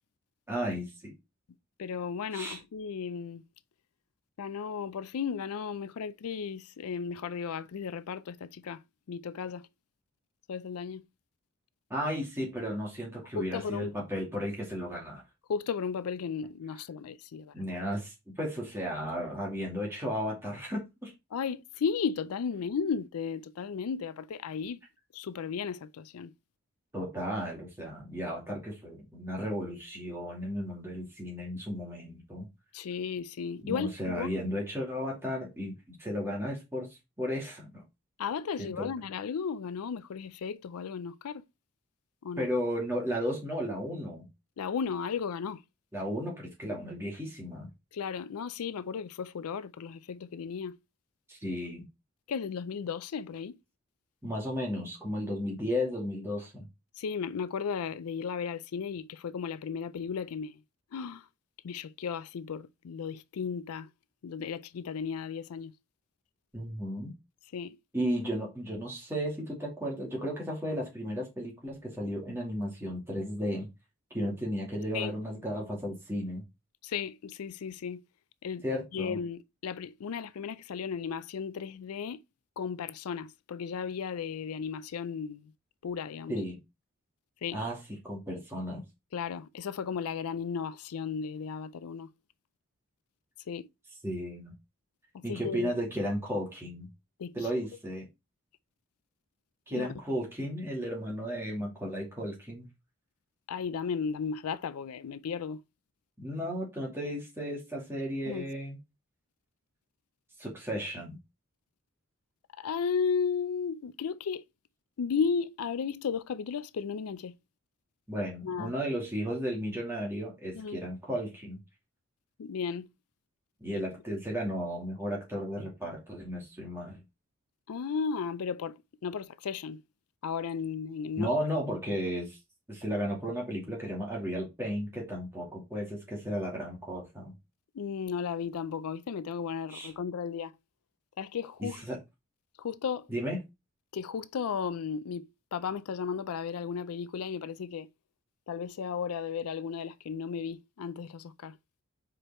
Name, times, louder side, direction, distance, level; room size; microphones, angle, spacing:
voice 1, 0.5-1.1 2.3-2.6 11.9-15.2 17.5-21.1 26.9-32.5 33.6-36.9 37.2-37.8 38.6-38.9 42.4-44.3 45.9-47.7 51.3-51.8 54.2-56.7 66.5-67.1 67.9-73.7 74.1-76.4 78.6-79.2 86.3-86.6 87.5-87.8 88.0-88.8 94.0-94.6 95.2-96.9 97.3-98.1 99.7-102.7 106.2-108.8 110.4-111.2 118.1-121.6 123.6-127.0 131.2-132.4 132.7-137.3 139.7-139.9 141.6-142.0 143.1-143.4, equal, 10° right, 2.4 m, -34 dB
voice 2, 1.8-3.4 4.4-8.8 9.1-9.7 10.5-11.0 13.4-13.9 15.5-17.5 21.3-24.8 25.1-26.3 32.7-34.3 38.2-41.4 42.2-42.5 44.6-45.6 47.9-50.8 52.3-53.6 57.0-60.6 60.9-61.3 61.6-63.9 64.2-65.7 67.5-67.8 74.9-75.2 76.8-78.0 78.4-78.6 78.9-82.2 82.6-85.5 85.8-86.4 87.4-87.6 89.1-92.1 93.5-93.7 95.1-95.7 97.2-97.4 99.7-99.9 103.5-105.6 108.3-108.5 112.5-114.4 115.0-117.3 118.4-118.7 120.5-120.8 122.4-122.9 127.7-129.8 130.2-131.3 137.7-140.5 141.2-141.8 142.6-143.1 143.9-147.9 148.5-151.6, left 6 dB, 80° left, 0.4 m, -35 dB
5.0 x 4.5 x 4.3 m
head